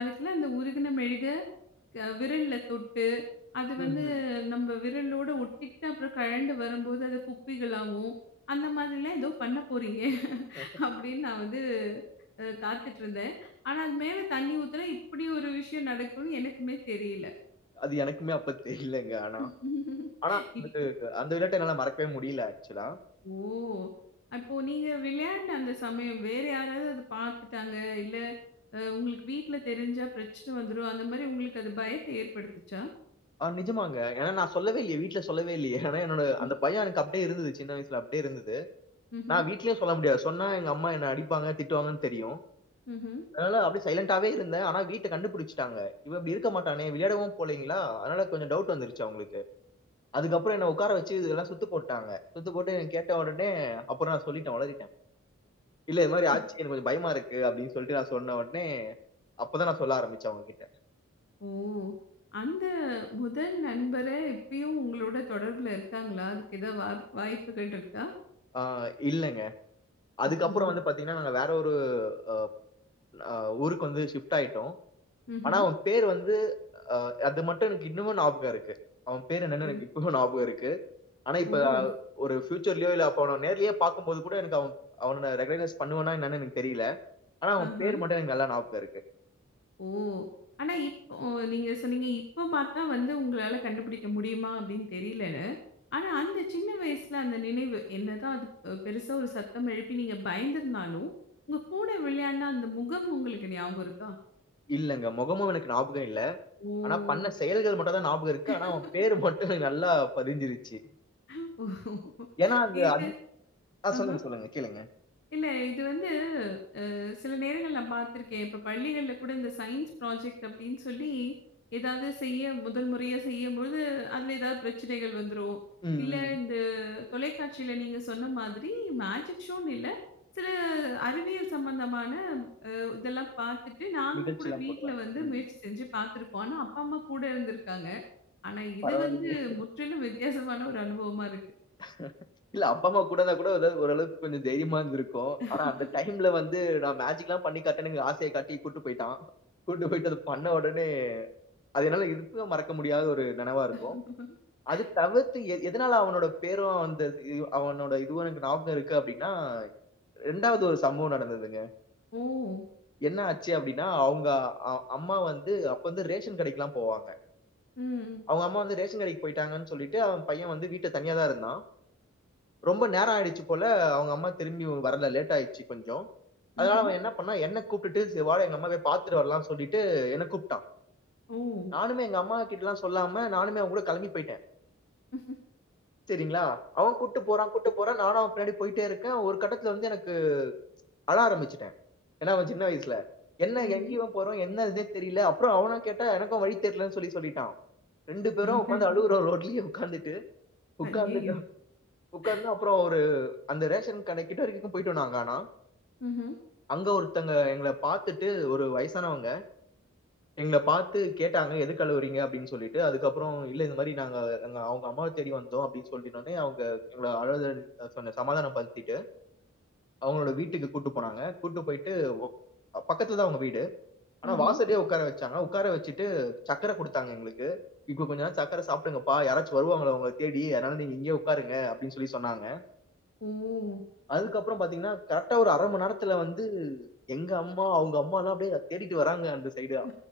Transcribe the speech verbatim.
அதுக்கெல்லாம் இந்த உருகுன மெழுக அ விரல்ல தொட்டு, அது வந்து ம்ஹ்ம். நம்ம விரலோட ஒட்டிக்கிட்டு அப்புறம் கழண்டு வரும்போது அது குப்பிகளாவும், அந்த மாதிரிலாம் ஏதோ பண்ண போறீங்க அப்படின்னு நான் வந்து அ காத்துட்ருந்தேன். ஆனா அது மேல தண்ணி ஊத்துனா இப்படி ஒரு விஷயம் நடக்கும்னு எனக்குமே தெரியல. அது எனக்குமே அப்ப தெரியலங்க ஆனா. ஆனா வந்துட்டு இப்போ அந்த விளையாட்ட என்னால மறக்கவே முடியல ஆக்சுவலா. ஓ! அப்போ நீங்க விளையாண்ட அந்த சமயம் வேற யாராவது அத பார்த்துட்டாங்க, இல்ல அ உங்களுக்கு வீட்ல தெரிஞ்சா பிரச்சனை வந்துரும். அந்த மாரி உங்களுக்கு அது பயத்த ஏற்படுத்துச்சா? ஆ நிஜமாங்க. ஏன்னா நான் சொல்லவே இல்லையே. வீட்ல சொல்லவே இல்லையே. ஏன்னா என்னோட அந்த பயம் எனக்கு அப்படியே இருந்தது. சின்ன வயசுல அப்படியே இருந்தது. ம்ஹ்ம். நான் வீட்லயும் சொல்ல முடியாது. சொன்னா எங்க அம்மா என்ன அடிப்பாங்க, திட்டுவாங்கன்னு தெரியும். ம்ஹ்ம். அதனால அப்படியே சைலன்ட்டாவே இருந்தேன். ஆனா வீட்ல கண்டுபிடிச்சுட்டாங்க. இவன் இப்படி இருக்க மாட்டானே, விளையாடவும் போலீங்களா? அதனால கொஞ்சம் டவுட் வந்துருச்சு அவங்களுக்கு. அதுக்கப்புறம் என்ன உட்கார வச்சு இதெல்லாம் சுத்து போட்டாங்க. சுத்து போட்டு கேட்ட உடனே அப்புறம் நான் சொல்லிட்டேன், உளறிட்டேன். இல்ல இது மாரி ஆச்சு. எனக்கு கொஞ்சம் பயமா இருக்கு அப்படின்னு சொல்லிட்டு நான் சொன்ன உடனே, அப்பதான் நான் சொல்ல ஆரம்பிச்சேன் அவங்க கிட்ட. ஓ! அந்த முதல் நண்பர இப்பயும் உங்களோட தொடர்புல இருக்காங்களா? அதுக்கு ஏதாவது வா வாய்ப்புகள் இருக்கா? ஆ இல்லங்க. அதுக்கப்புறம் வந்து பார்த்தீங்கன்னா, நாங்க வேற ஒரு அ அ ஊருக்கு வந்து ஷிஃப்ட் ஆயிட்டோம். ஆனா ம்ஹ்ம். அவன் பேர் வந்து அ அது மட்டும் எனக்கு இன்னமும் ஞாபகம் இருக்கு. அவன் பேர் என்னன்னு ஓ! எனக்கு இப்பவும் ஞாபகம் இருக்கு. ஆனா இப்ப ஓ! ஒரு ஃபியூச்சர்லயோ இல்ல அப்ப அவன நேர்லயே பார்க்கும்போது கூட எனக்கு அவன் அவன ரெகக்னைஸ் பண்ணுவேனா என்னன்னு எனக்கு தெரியல. ஆனா அவன் ஆஹா. பேர் மட்டும் எனக்கு நல்லா ஞாபகம் இருக்கு. ஓ! ஆனா இப்போ நீங்க சொன்னீங்க, இப்போ பார்த்தா வந்து உங்களால கண்டுபிடிக்க முடியுமா அப்படின்னு தெரியலன்னு. ஆனா அந்த சின்ன வயசுல அந்த நினைவு என்னதான் அது அ பெருசா ஒரு சத்தம் எழுப்பி நீங்க பயந்திருந்தாலும், உங்க கூட விளையாடின அந்த முகம் உங்களுக்கு ஞாபகம் இருக்கா? இல்லங்க. முகமும் எனக்கு ஞாபகம் இல்ல. ஆனா பண்ண ஓ! செயல்கள் மட்டும் தான் ஞாபகம் இருக்கு. ஆனா அவன் பேரு மட்டும் எனக்கு நல்லா பதிஞ்சிருச்சு. ஓ! ஏன்னா அது இது அதி ஆ ஆஹ. சொல்லுங்க, சொல்லுங்க. கேளுங்க. இல்ல இது வந்து அ சில நேரங்கள் நான் பார்த்துருக்கேன். இப்ப பள்ளிகள்ல கூட இந்த சயின்ஸ் ப்ராஜெக்ட் அப்படின்னு சொல்லி, ஏதாவது செய்ய முதல் முறையா செய்யும்போது, அதில ஏதாவது பிரச்சனைகள் வந்துரும். ம், இல்ல ம். இந்த தொலைக்காட்சியில நீங்க சொன்ன மாதிரி மேஜிக் ஷோன்னு இல்ல, சில அறிவியல் சம்மந்தமான அ இதெல்லாம் பார்த்துட்டு, நாங்களும் கூட நிகழ்ச்சிலாம் வீட்ல போடுறாங்க. வந்து ம். முயற்சி செஞ்சு பார்த்துருக்கோம். ஆனா, அப்பா, அம்மா கூட இருந்திருக்காங்க. ஆனா, இது வந்து பரவாயில்லையே! முற்றிலும் வித்தியாசமான ஒரு அனுபவமா இருக்கு. இல்ல அப்பா, அம்மா கூட இருந்தா கூட ஏதாவது ஓரளவுக்கு கொஞ்சம் தைரியமா இருந்திருக்கும். ஆனா அந்த டைம்ல வந்து நான் மேஜிக்லாம் பண்ணி காட்டுறேன்னு எங்க ஆசைய காட்டி கூட்டு போயிட்டான். கூட்டு போயிட்டு அத பண்ண உடனே, அது என்னால இப்பவும் மறக்க முடியாத ஒரு நினைவா இருக்கும். அது தவிர்த்து எ எதனால அவனோட பேரும் அந்த இ அவனோட இதுவும் எனக்கு ஞாபகம் இருக்கு அப்டின்னா, இரண்டாவது ஒரு சம்பவம் நடந்ததுங்க. ஓ! என்ன ஆச்சு அப்டின்னா, அவங்க அ அம்மா வந்து அப்ப வந்து ரேஷன் கடைக்குலாம் போவாங்க. ம். அவங்க அம்மா வந்து ரேஷன் கடைக்கு போயிட்டாங்கன்னு சொல்லிட்டு, அவன் பையன் வந்து வீட்ல தனியா தான் இருந்தான். ரொம்ப நேரம் ஆயிடுச்சு போல. அவங்க அம்மா திரும்பி வரல. லேட் ஆயிடுச்சு கொஞ்சம். அதனால ம்ஹ்ம். அவன் என்ன பண்ணான், என்ன கூப்பிட்டுட்டு, "சரி வாடா எங்க அம்மாவ போய் பார்த்துட்டு வரலாம்ன்னு" சொல்லிட்டு என்ன கூப்பிட்டான். ஓ! நானுமே எங்க அம்மா கிட்டலாம் சொல்லாம, நானுமே அவன் கூட கிளம்பி போயிட்டேன். சரிங்களா? அவன் கூட்டு போறான், கூட்டு போறான். நானும் அவன் பின்னாடி போயிட்டே இருக்கேன். ஒரு கட்டத்துல வந்து எனக்கு அழ ஆரம்பிச்சுட்டேன். ஏன்னா அவன் சின்ன வயசுல. என்ன ம்ஹ்ம். எங்கேயோ போறோம், என்ன இதுன்னே தெரியல. அப்புறம் அவனா கேட்டா, எனக்கும் வழி தெரியலன்னு சொல்லி சொல்லிட்டான். ரெண்டு பேரும் உட்கார்ந்து அழுவுறோம் ரோட்லயே உட்கார்ந்துட்டு. உட்கார்ந்துட்டு ஐய்யய்யோ! உட்கார்ந்து அப்புறம் ஒரு அந்த ரேஷன் கடை கிட்ட வரைக்கும் போயிட்டோம் நாங்க ஆனா. ம்ஹ்ம். அங்க ஒருத்தங்க எங்கள பார்த்துட்டு ஒரு வயசானவங்க, எங்கள பார்த்து கேட்டாங்க, "எதுக்கு அழுவுறீங்க?" அப்படின்னு சொல்லிட்டு. அதுக்கப்புறம், "இல்ல இந்த மாரி நாங்க எங்க அவங்க அம்மாவ தேடி வந்தோம்." அப்படின்னு சொல்லினோனே, அவங்க எங்கள அழுத கொஞ்சம் சமாதானப்படுத்திட்டு, அவங்களோட வீட்டுக்கு கூட்டு போனாங்க. கூட்டு போயிட்டு ஒ பக்கத்துல தான் அவங்க வீடு. ஆனா ம்ஹ்ம். வாசல்லயே உட்கார வச்சாங்க. உட்கார வச்சுட்டு சர்க்கரை குடுத்தாங்க எங்களுக்கு. "இப்ப கொஞ்ச நேரம் சர்க்கரை சாப்பிடுங்கப்பா. யாராச்சும் வருவாங்களா உங்கள தேடி. அதனால நீங்க இங்கேயே உட்காருங்க." அப்படின்னு சொல்லி சொன்னாங்க. ஓ! அதுக்கப்புறம் பார்த்தீங்கன்னா, கரெக்ட்டா ஒரு அரை மணி நேரத்துல வந்து எங்க அம்மா, அவங்க அம்மாலாம் அப்படியே தேடிட்டு வராங்க அந்த சைடு.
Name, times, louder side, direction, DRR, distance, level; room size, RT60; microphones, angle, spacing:
voice 1, 0.0-1.4 1.9-3.2 3.5-8.1 8.5-12.0 12.4-17.3 19.4-20.9 23.2-23.9 24.3-28.3 28.7-32.9 36.4-36.5 39.1-39.5 42.9-43.3 61.4-61.9 62.3-68.1 70.4-70.7 75.3-75.7 79.6-79.8 81.5-81.9 87.6-88.0 89.8-90.2 90.6-95.6 95.9-101.1 101.5-104.2 106.6-107.3 108.5-108.7 111.3-112.1 112.4-113.1 113.9-114.2 115.3-121.3 121.7-125.6 126.0-130.0 130.3-138.0 138.4-141.4 145.4-145.9 153.7-154.3 154.7-154.8 162.1-162.6 167.8-168.2 176.6-176.9 181.3-181.7 185.1-185.4 193.6-194.0 198.4-199.0 200.8-201.4 202.2-202.4 206.0-206.4 224.2-224.6 233.2-233.8 239.8-239.9, left 3 dB, 55° left, 6 dB, 1.0 m, -33 dB
voice 2, 3.8-4.2 10.6-10.7 17.8-19.5 20.2-23.0 33.4-38.7 39.3-42.4 43.3-49.4 50.1-54.9 55.9-58.9 59.4-60.4 68.5-69.5 70.2-72.5 73.1-74.7 75.4-78.8 79.1-80.8 81.3-84.7 85.0-87.0 87.4-88.9 104.7-106.4 106.8-110.8 112.4-113.1 113.8-114.9 125.8-126.3 134.1-134.9 135.2-135.3 138.8-139.4 141.8-142.1 142.5-149.2 149.7-151.3 151.7-154.0 154.7-159.7 160.2-161.7 163.0-167.1 168.3-171.6 172.6-176.1 176.6-180.6 181.7-184.4 186.1-190.5 191.1-191.7 192.2-193.0 193.4-197.5 198.1-200.2 200.8-201.4 202.1-205.5 206.7-209.4 210.4-219.0 220.0-222.3 222.7-223.7 224.2-227.6 227.9-232.6 234.1-239.9, left 2 dB, 20° left, 12 dB, 0.7 m, -29 dB
17.5 x 8.3 x 5.4 m, 0.75 s
head